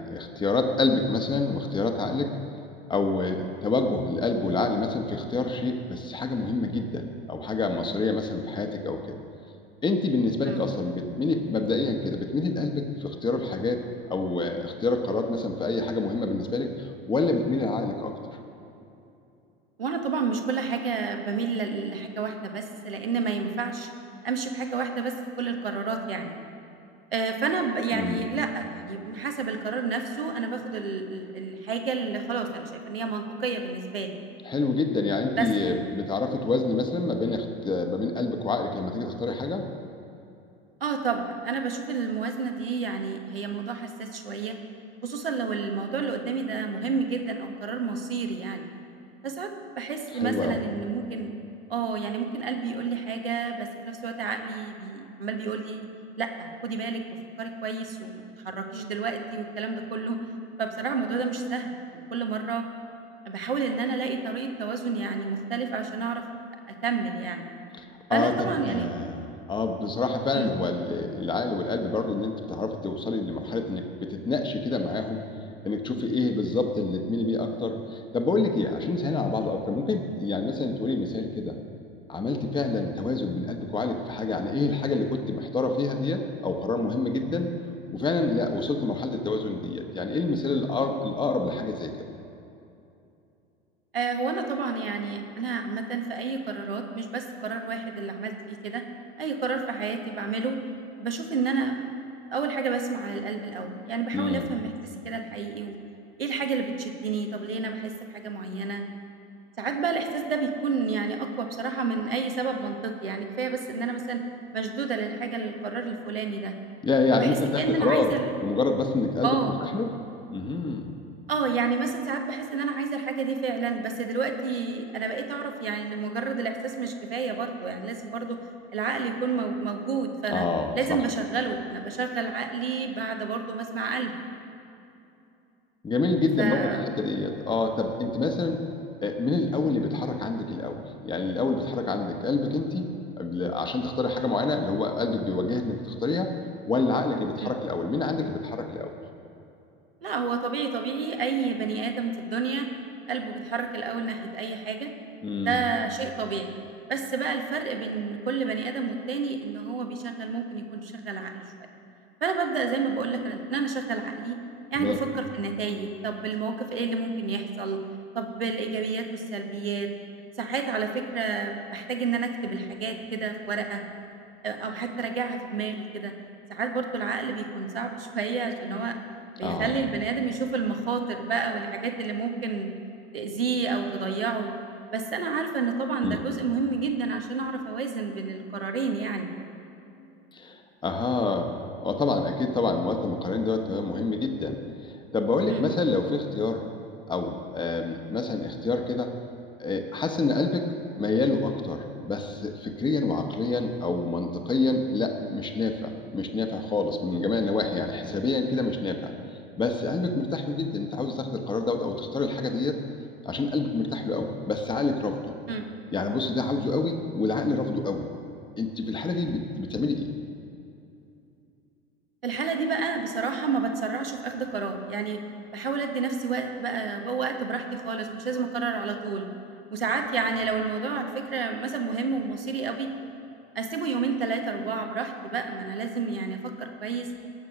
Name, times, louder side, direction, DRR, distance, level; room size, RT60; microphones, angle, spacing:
voice 1, 0.1-2.3 2.9-9.2 9.8-13.8 14.1-18.1 27.9-28.2 34.4-39.7 50.1-50.6 68.1-75.2 75.6-81.6 82.1-87.5 87.9-91.9 104.1-104.5 116.8-118.1 118.4-119.9 120.3-120.9 130.3-131.0 135.8-138.6 139.0-146.3 146.7-148.9 155.2-155.6 164.8-165.0 179.4-179.7 186.0-186.2 190.3-191.5 191.8-196.6 197.1-199.1 199.6-200.7 201.0-209.1 209.6-212.8 213.2-215.3 215.9-218.1 218.6-220.1, left 3 dB, 15° left, 5 dB, 1.2 m, -27 dB
voice 2, 19.8-23.9 24.2-26.3 27.1-34.2 35.4-35.9 40.8-44.5 45.0-48.6 49.2-49.5 49.8-51.3 51.7-55.9 56.2-57.0 57.4-60.2 60.6-61.7 62.1-62.6 63.2-66.2 66.7-67.4 68.1-68.9 70.3-70.5 93.9-98.8 99.2-100.6 101.0-101.9 102.3-104.7 105.0-105.8 106.2-108.8 109.6-114.2 114.5-116.5 117.1-118.3 119.2-119.6 121.3-128.4 128.7-130.5 130.7-134.1 136.4-136.8 147.4-147.6 150.0-152.7 153.1-154.9 155.4-156.5 156.9-161.4 162.2-164.4 164.7-167.8 168.1-169.9 170.4-173.8 174.4-176.1 176.5-179.0 179.4-182.7 183.1-184.5 184.9-189.3 195.5-195.6 215.5-215.7 222.2-225.2 225.5-229.3 229.7-232.9 233.5-237.1, right 5 dB, 75° right, 5 dB, 1.3 m, -30 dB
18.5 x 6.8 x 6.1 m, 2.7 s
figure-of-eight pair, 80°, 29 cm